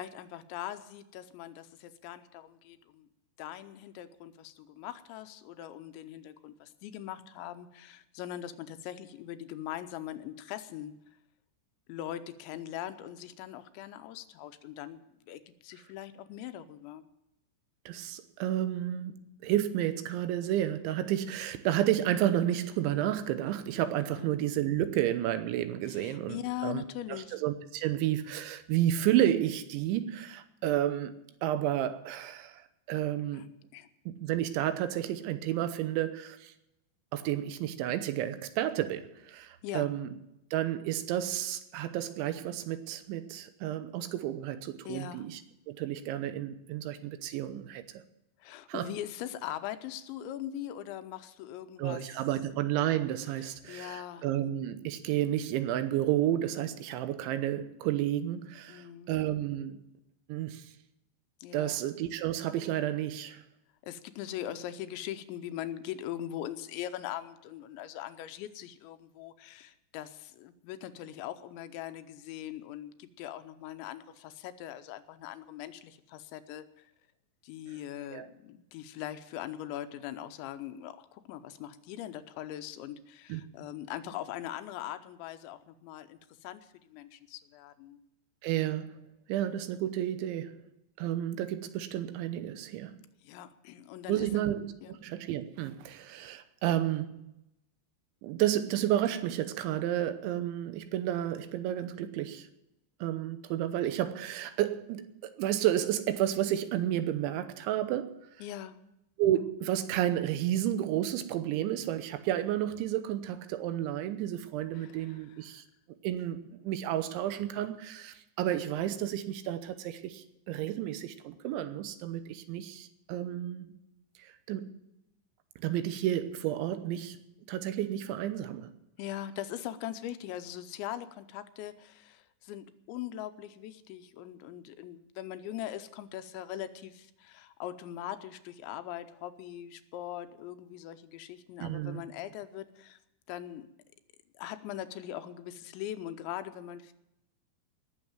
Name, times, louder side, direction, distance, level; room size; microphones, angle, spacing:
voice 1, 0.0-3.1 3.4-11.0 11.9-15.0 15.3-17.1 24.1-24.3 25.9-27.4 33.3-33.4 33.7-33.9 39.6-39.9 44.9-45.3 48.4-52.0 53.6-54.3 58.7-59.1 61.4-61.8 63.8-76.9 77.4-88.0 93.2-94.4 94.8-94.9 108.4-108.8 114.7-115.2 115.5-115.6 129.0-143.0 143.3-143.7 144.3-146.9, left 12 dB, 85° left, 3.1 m, -41 dB
voice 2, 17.9-26.8 27.1-33.5 34.1-36.5 37.1-40.1 40.5-45.4 45.7-48.0 48.7-48.9 51.8-59.8 60.3-60.7 61.5-63.4 78.1-78.3 83.3-83.4 88.4-90.6 91.0-93.0 94.1-97.3 98.2-102.5 103.0-108.2 109.2-115.6 116.0-123.8 124.5-124.8 125.6-127.2 127.5-128.7 141.6-142.0, right 12 dB, 90° right, 3.3 m, -31 dB
18.5 x 7.2 x 8.9 m
omnidirectional pair, 5.3 m